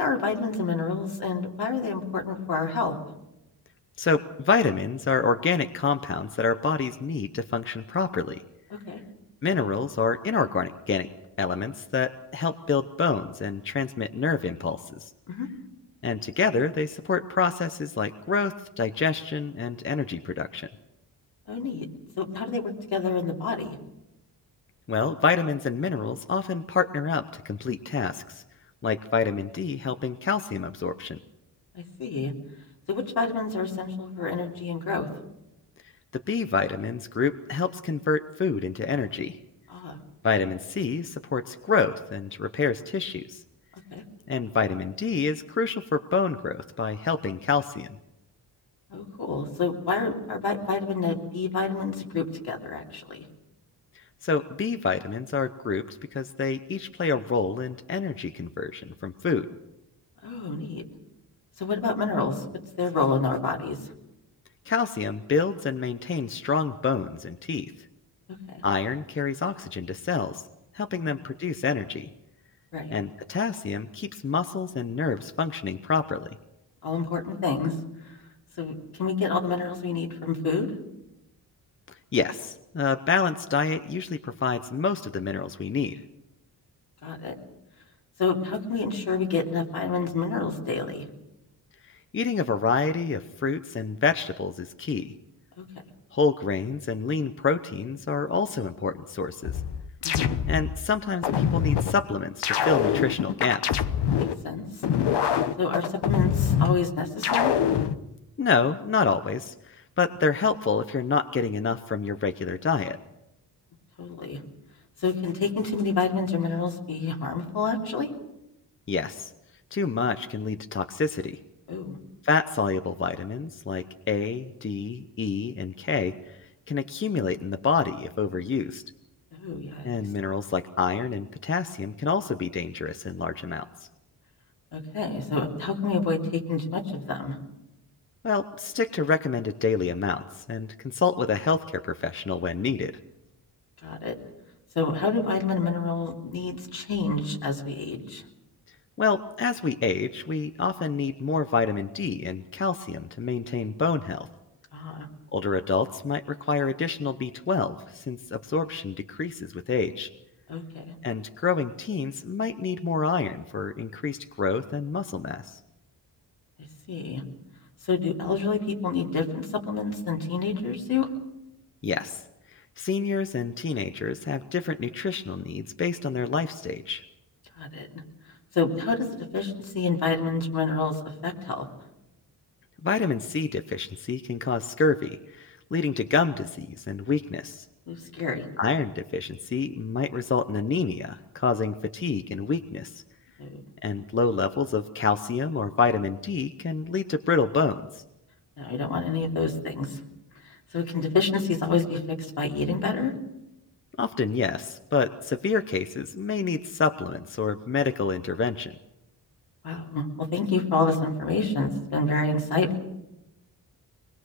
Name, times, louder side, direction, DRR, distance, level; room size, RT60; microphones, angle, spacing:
voice 1, 0.0-2.9 8.7-9.0 15.3-15.5 21.5-21.8 22.2-23.8 31.7-32.3 32.9-35.1 39.7-40.0 43.9-44.0 48.9-53.2 60.2-60.8 61.6-62.4 62.8-63.8 70.9-71.1 72.7-72.9 76.8-77.7 78.6-80.7 87.0-87.4 88.2-91.0 95.6-95.7 100.0-100.3 104.2-104.6 105.6-107.5 114.0-114.4 115.0-118.1 121.7-122.0 129.3-129.9 134.7-137.4 143.8-144.1 144.7-148.2 154.7-155.1 160.5-160.9 166.9-167.2 167.8-171.1 177.6-177.9 178.5-181.7 187.9-188.4 193.4-193.6 198.6-200.0 200.5-203.1 209.6-212.8, left 4 dB, 70° left, 1 dB, 3.2 m, -28 dB
voice 2, 4.0-8.4 9.4-11.1 11.4-15.1 16.0-20.7 24.9-28.4 28.8-31.2 36.3-39.4 40.2-43.4 44.3-47.9 53.9-59.5 64.7-67.7 68.6-70.4 70.7-72.1 72.9-76.3 82.1-86.0 92.1-95.1 96.1-99.5 100.5-103.8 108.4-113.0 118.9-119.3 119.7-121.4 122.2-126.4 126.7-128.8 129.8-133.6 138.2-142.9 149.0-154.3 155.3-160.1 161.0-165.6 171.8-172.2 172.5-177.0 182.8-187.6 188.6-193.0 193.8-198.0 204.0-208.7, left 5 dB, 30° left, 10 dB, 0.8 m, -27 dB
sound 1, 99.4-100.7 101.2-101.9 102.4-104.4 104.8-106.7 107.2-107.9, left 9 dB, 85° left, 1.0 m, -24 dB
24.0 x 20.5 x 6.4 m, 0.88 s
wide cardioid pair, 120°, 40 cm